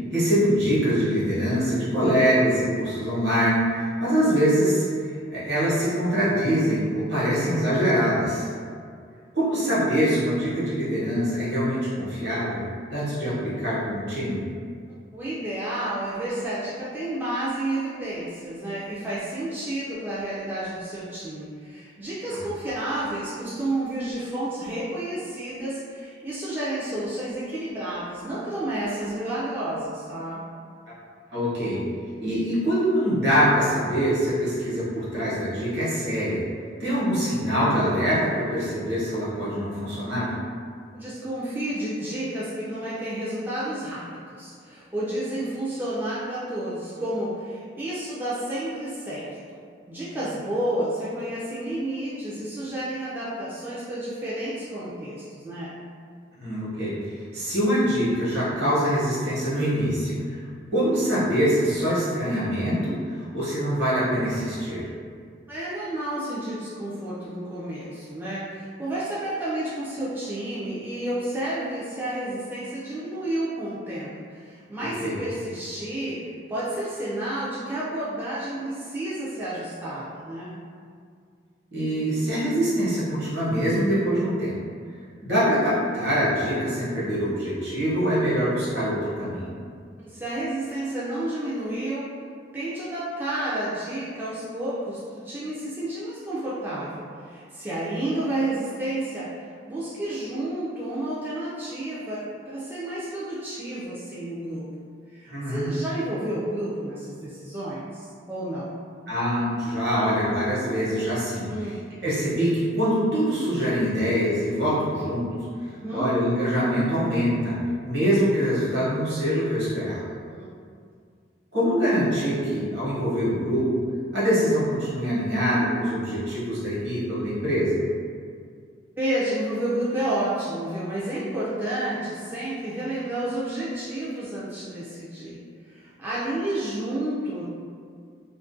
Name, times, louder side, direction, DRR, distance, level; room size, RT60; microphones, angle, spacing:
voice 1, 0.1-8.5 9.3-12.6 12.9-14.4 22.3-22.4 31.3-31.8 32.2-36.4 36.8-40.3 56.4-56.9 57.3-60.4 60.7-64.8 75.0-75.1 81.7-84.5 85.2-89.5 105.3-105.7 109.1-111.7 112.0-115.3 115.9-117.6 117.8-120.0 121.5-123.7 124.1-127.8, equal, 65° right, -9 dB, 0.9 m, -24 dB
voice 2, 15.1-30.4 40.9-49.4 49.9-55.7 65.5-80.6 90.0-92.2 92.5-99.4 99.7-104.7 105.1-108.7 111.5-111.8 115.7-116.1 120.3-120.5 129.0-137.4, right 1 dB, 10° right, -10 dB, 0.3 m, -30 dB
2.4 x 2.1 x 2.5 m, 2.1 s
head